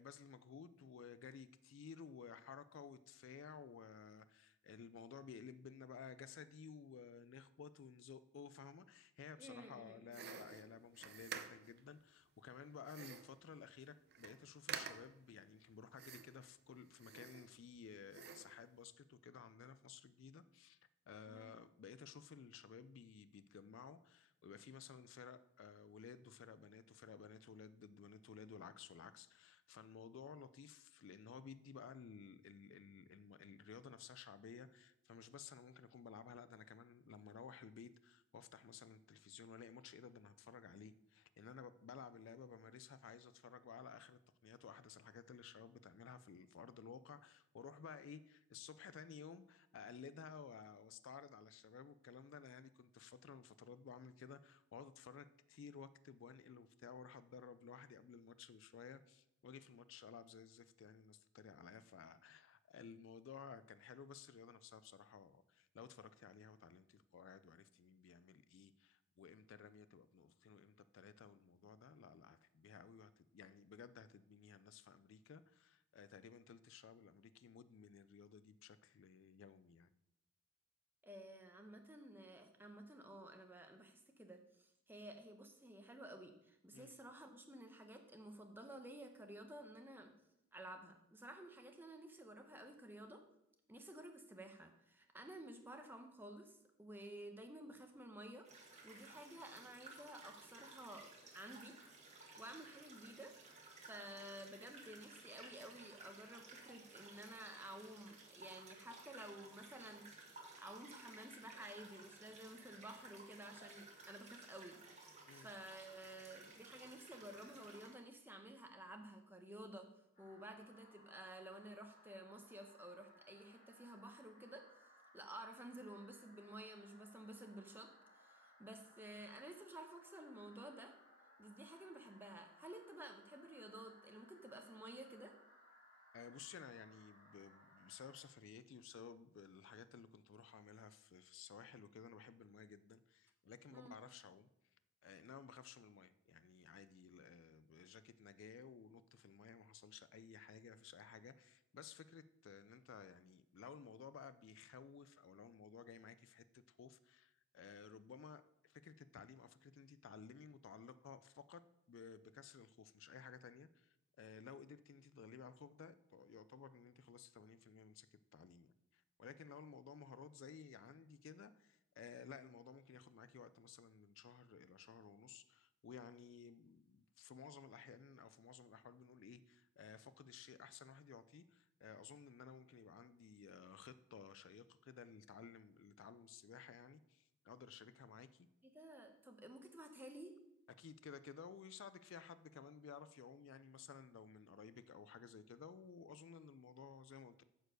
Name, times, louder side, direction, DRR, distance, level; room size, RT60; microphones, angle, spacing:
voice 1, 0.0-20.8 21.1-79.9 86.7-86.9 115.3-115.5 136.1-144.5 145.0-161.6 161.9-188.5 190.8-197.4, left 7 dB, 65° left, 15 dB, 0.3 m, -56 dB
voice 2, 9.4-10.2 21.3-21.5 81.0-90.1 90.5-93.2 93.7-98.4 98.8-101.1 101.3-101.8 102.4-103.3 103.8-110.1 110.6-119.9 120.2-124.6 125.1-130.9 131.4-135.3 143.7-144.0 188.6-190.3, right 1 dB, 10° right, 4 dB, 0.9 m, -54 dB
sound 1, 10.1-11.8 12.8-13.4 13.8-13.9 14.1-14.4 14.7-15.2 16.0-16.5 16.9-17.8 18.1-18.6, right 7 dB, 50° right, 0.6 m, -50 dB
sound 2, 98.4-118.0, right 3 dB, 35° right, 1.6 m, -58 dB
sound 3, 120.1-138.2, left 1 dB, 40° left, 3.1 m, -66 dB
9.3 x 4.5 x 6.3 m, 0.82 s
head